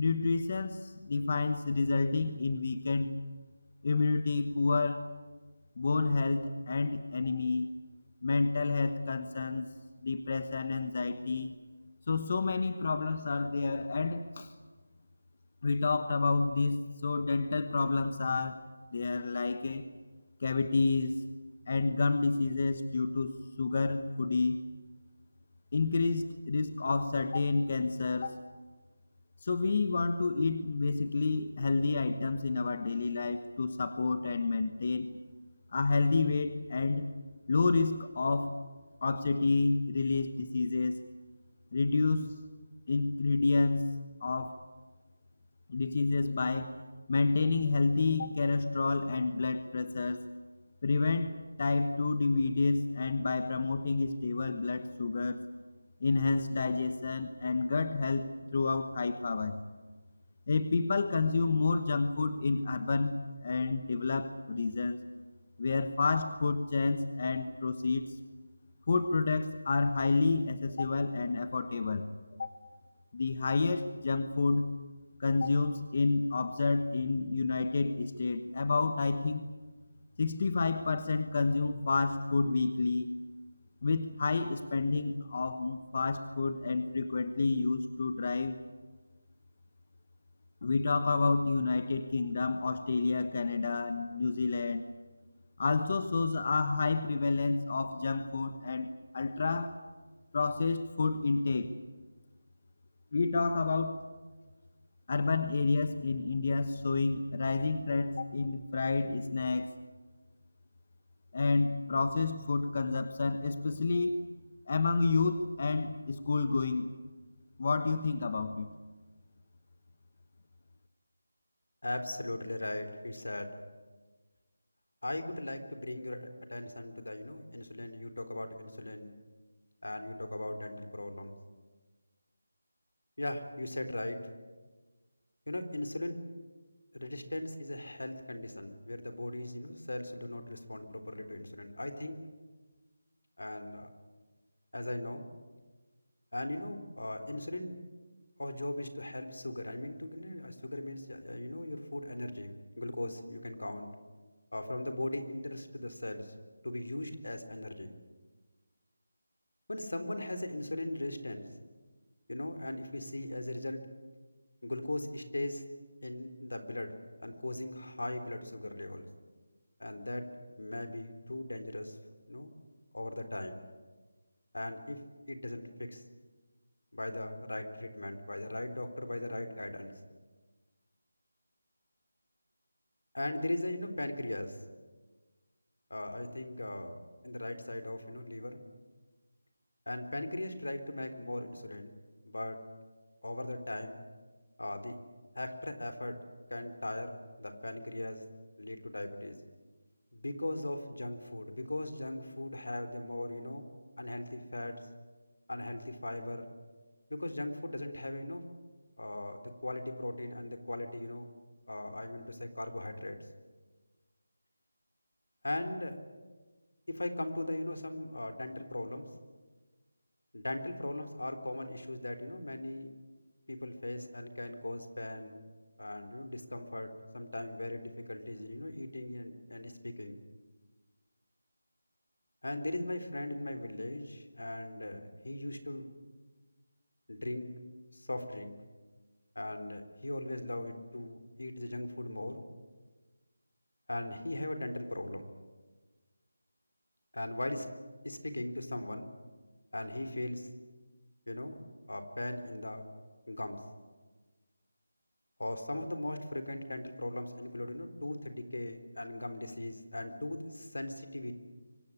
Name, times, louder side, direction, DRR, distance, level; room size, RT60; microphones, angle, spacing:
voice 1, 0.0-3.1 3.8-5.1 5.8-7.7 8.2-9.7 10.0-11.5 12.1-14.5 15.6-18.6 18.9-19.8 20.4-21.1 21.7-24.6 25.7-28.4 29.4-35.1 35.7-37.1 37.5-38.6 39.0-41.0 41.7-42.3 42.9-43.9 44.2-44.6 45.7-46.7 47.1-50.2 50.8-51.3 51.6-55.4 56.0-59.6 60.5-65.0 65.6-68.2 68.9-72.1 72.4-72.5 73.1-74.7 75.2-79.5 80.2-83.1 83.8-88.6 90.6-94.8 95.6-98.9 99.1-99.7 100.3-101.7 103.1-104.0 105.1-109.7 111.3-114.2 114.7-116.9 117.6-118.7, left 3 dB, 40° left, 10 dB, 1.1 m, -29 dB
voice 2, 121.8-123.5 125.0-129.1 129.8-131.3 133.2-134.2 135.5-136.2 136.9-142.2 143.4-143.9 144.7-145.2 146.3-147.7 148.4-153.9 154.5-156.3 156.6-158.0 159.7-161.5 162.3-163.8 164.6-165.6 166.0-166.9 167.2-169.1 169.8-170.2 170.6-172.0 172.3-172.5 172.9-173.6 174.5-175.0 175.3-176.0 176.9-179.9 183.1-184.5 185.9-187.0 187.2-188.6 189.9-191.9 192.3-192.6 193.2-194.0 194.6-194.9 195.4-196.1 196.5-197.1 197.4-198.2 198.6-199.4 200.1-203.6 204.0-204.8 205.5-206.5 207.1-208.4 209.0-211.3 211.7-213.2 215.4-216.0 216.9-219.1 220.3-222.9 223.5-225.4 225.8-230.2 232.4-235.9 237.1-237.5 237.9-238.5 239.4-242.4 243.9-245.2 247.1-247.7 248.0-249.1 249.7-250.5 251.3-251.6 251.9-252.8 253.3-253.6 255.4-261.4, left 1 dB, 85° left, 7 dB, 3.9 m, -38 dB
24.5 x 18.0 x 9.9 m, 1.3 s
figure-of-eight pair, 170°, 0 cm